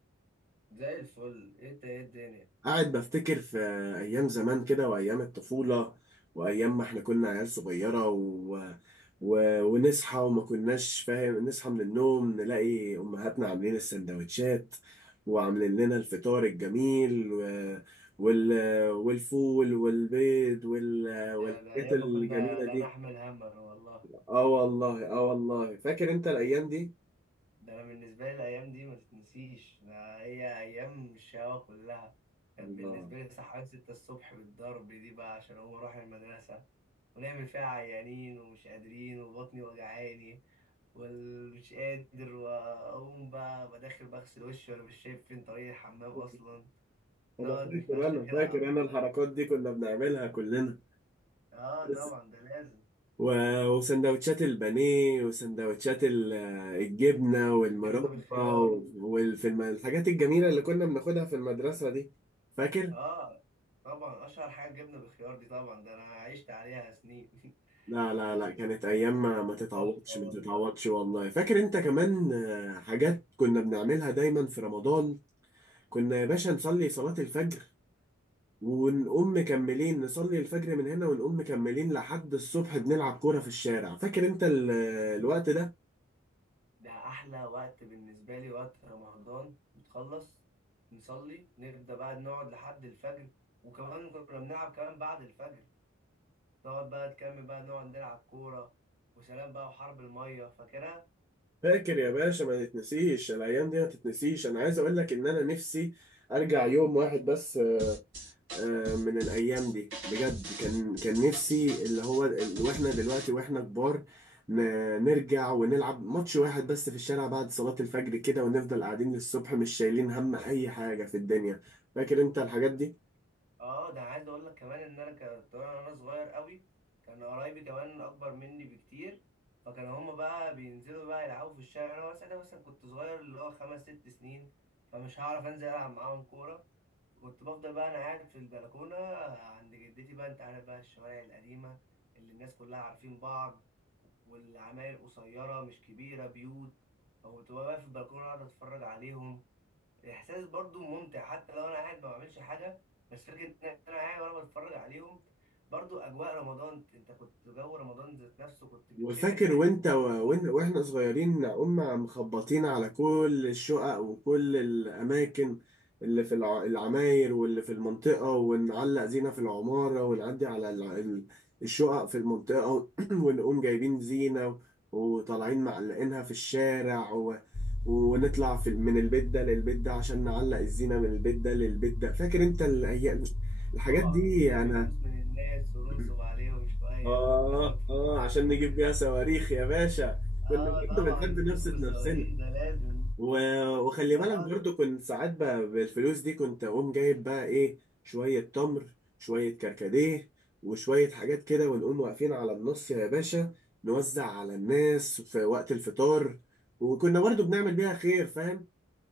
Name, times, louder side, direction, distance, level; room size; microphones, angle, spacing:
voice 1, 0.7-2.5 21.4-24.1 27.6-32.1 32.6-36.6 37.1-40.6 40.9-46.7 47.4-49.0 51.5-52.8 57.8-58.7 62.9-63.4 63.8-68.0 68.2-68.5 69.7-70.7 86.8-90.3 90.9-93.3 93.6-95.6 96.6-98.7 99.2-101.0 123.6-126.6 127.1-129.2 129.6-134.5 134.9-136.6 137.2-141.8 142.1-143.6 144.3-146.7 147.2-149.4 150.0-152.8 153.1-155.2 155.7-159.6 159.9-160.4 183.8-188.1 188.5-188.7 190.4-193.1 194.0-194.5, right 1 dB, 45° right, 2.2 m, -43 dB
voice 2, 2.6-5.9 6.4-22.8 24.3-26.9 32.6-33.1 46.1-46.2 47.4-50.8 51.9-52.0 53.2-62.1 62.6-62.9 67.9-75.2 75.9-77.6 78.6-85.7 101.6-105.9 106.3-108.0 108.5-122.9 159.0-165.6 166.0-174.6 174.9-177.4 177.9-183.3 183.7-184.9 186.0-186.1 187.0-190.2 190.5-192.2 193.2-197.7 198.0-198.9 199.2-200.2 200.6-203.5 203.8-206.4 206.8-208.6, equal, 15° right, 0.6 m, -29 dB
sound 1, 107.8-113.3, right 1 dB, 85° right, 2.4 m, -40 dB
sound 2, 177.5-193.1, left 1 dB, 25° left, 0.4 m, -32 dB
4.2 x 2.5 x 2.3 m
head